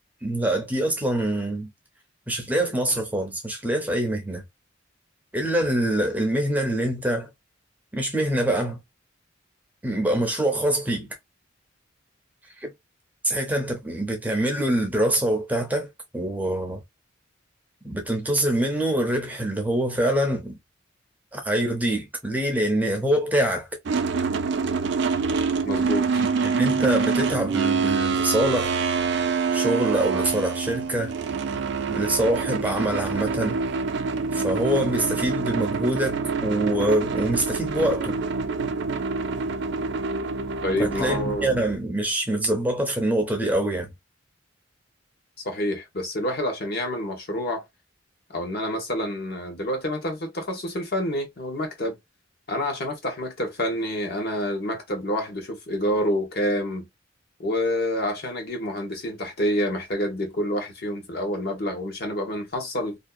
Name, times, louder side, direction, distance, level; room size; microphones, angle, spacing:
voice 1, 0.2-1.7 2.3-4.4 5.3-7.3 7.9-8.8 9.8-11.1 12.6-12.7 13.2-15.9 16.1-16.8 17.8-20.6 21.3-23.7 26.4-28.8 29.5-31.1 31.9-33.6 34.3-38.2 40.8-43.9, right 1 dB, 10° right, 0.6 m, -25 dB
sound 1, 23.9-41.8, right 4 dB, 60° right, 0.4 m, -26 dB
voice 2, 25.6-26.2 40.6-41.5 45.4-47.6 48.3-52.0 52.5-56.9 57.4-63.0, equal, 55° left, 1.0 m, -28 dB
2.6 x 2.2 x 2.2 m
head